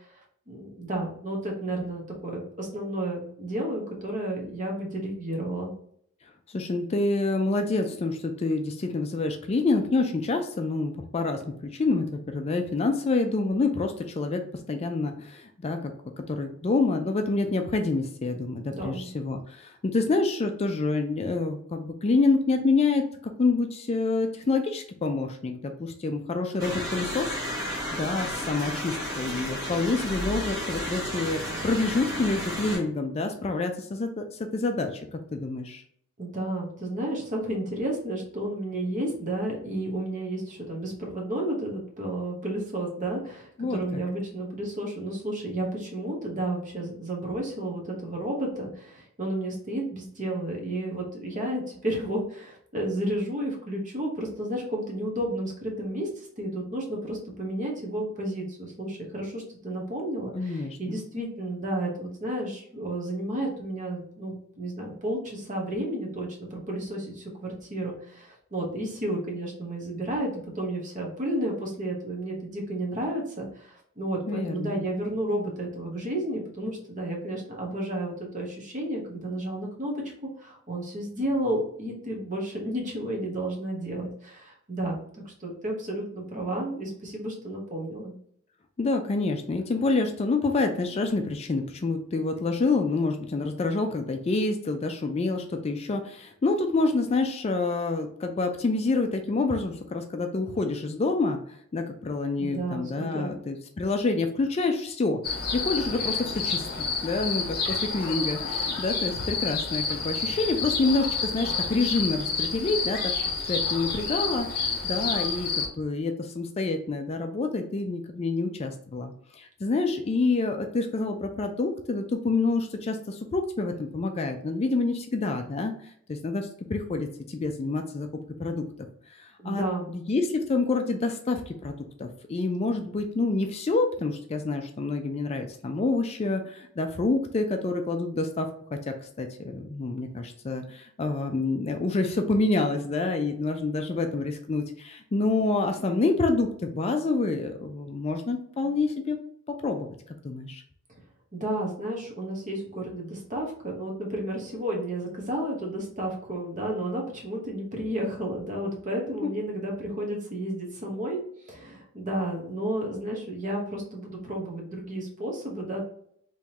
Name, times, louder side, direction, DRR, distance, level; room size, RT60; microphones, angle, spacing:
voice 1, 0.1-5.7 18.7-19.1 36.2-79.9 80.4-88.1 102.4-103.3 129.4-129.8 151.3-165.8, right 1 dB, 35° right, -1 dB, 1.1 m, -32 dB
voice 2, 6.5-14.4 14.7-23.0 23.4-27.4 27.7-35.8 43.6-44.0 60.3-61.0 74.3-74.8 88.8-113.1 113.5-128.1 128.4-128.6 129.1-129.6 129.9-131.7 132.0-149.2 149.5-149.9 150.2-150.6, left 3 dB, 30° left, 5 dB, 0.3 m, -27 dB
sound 1, 26.6-32.8, equal, 15° right, 1.5 m, -33 dB
sound 2, 105.2-115.7, left 5 dB, 45° left, 0.7 m, -29 dB
3.5 x 3.0 x 2.8 m, 0.65 s
head